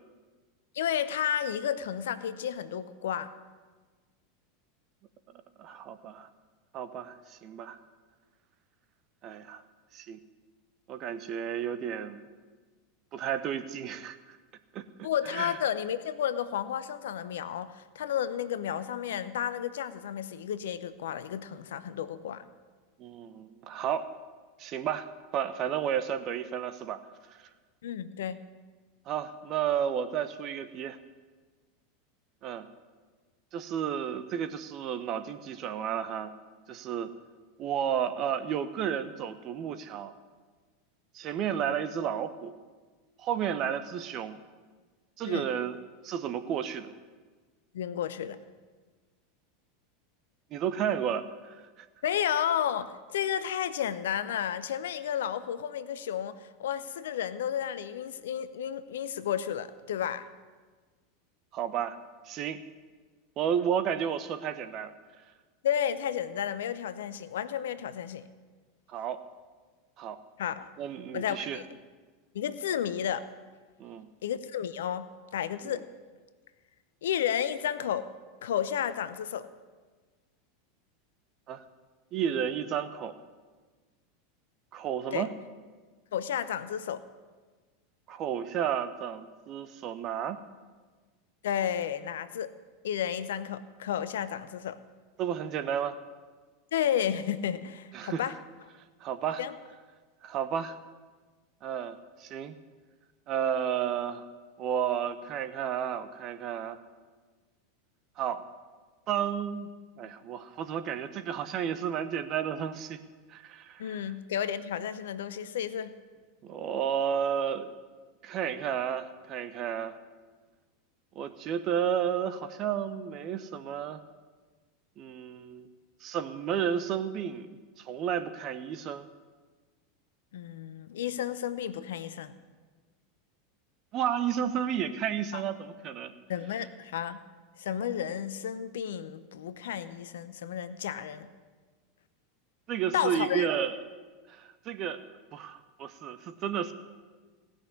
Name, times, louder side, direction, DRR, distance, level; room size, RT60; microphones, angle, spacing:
voice 1, 0.7-3.3 15.0-22.4 27.8-28.4 45.2-45.5 47.7-48.4 52.0-60.3 65.6-68.3 70.4-70.7 71.1-71.6 72.3-73.3 74.2-75.8 77.0-78.1 78.4-79.5 85.1-85.3 86.1-87.0 91.4-92.5 92.8-94.8 96.7-98.4 99.4-99.5 113.8-115.9 130.3-132.3 135.3-135.4 136.3-137.2 137.6-141.3 142.9-143.5, left 9 dB, 70° left, 14 dB, 0.7 m, -32 dB
voice 2, 5.6-6.3 6.7-7.8 9.2-9.6 9.9-10.2 10.9-12.3 13.1-14.2 14.7-15.5 23.0-24.1 24.6-27.0 29.1-31.0 32.4-32.7 33.5-36.3 36.7-37.1 37.6-40.1 41.1-42.5 43.2-44.4 45.2-45.8 46.0-46.9 50.5-51.9 61.5-62.0 62.3-62.6 63.4-64.9 68.9-69.2 70.0-70.2 70.8-71.6 73.8-74.1 75.6-75.8 81.5-81.6 82.1-83.1 84.7-85.3 88.1-90.4 95.2-96.0 97.9-98.3 99.0-99.4 100.2-100.8 101.6-102.5 103.3-104.2 104.6-106.8 108.2-108.4 109.1-109.7 110.0-113.0 113.3-114.0 116.4-117.8 118.2-120.0 121.1-124.0 125.0-125.7 126.0-129.1 133.9-136.1 142.7-143.7 144.3-145.0 145.3-146.7, right 9 dB, 45° right, 11 dB, 1.0 m, -32 dB
17.0 x 6.4 x 9.6 m, 1.4 s
hypercardioid pair, 90°, 0 cm